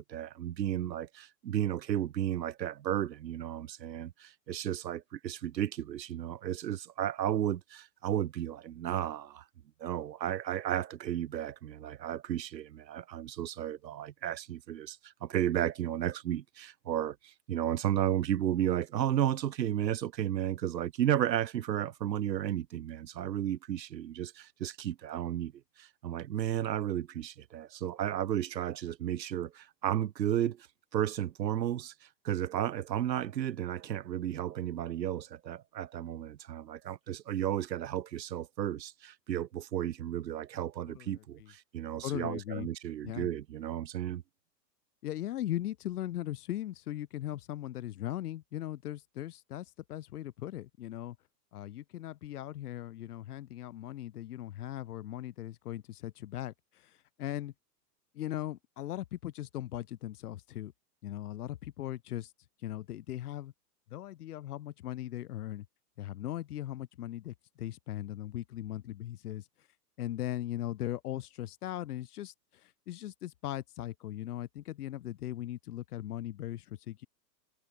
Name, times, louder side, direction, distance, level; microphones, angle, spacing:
voice 1, 0.0-9.4 9.8-25.5 25.8-30.7 30.9-31.9 32.2-44.2, right 11 dB, 85° right, 1.7 m, -33 dB
voice 2, 40.9-41.5 42.0-42.7 43.0-43.3 45.0-51.2 51.5-57.5 58.1-60.7 61.0-62.3 62.6-63.5 63.9-65.7 66.0-69.5 70.0-77.1, left 13 dB, 65° left, 7.0 m, -39 dB
hypercardioid pair, 150°, 50 cm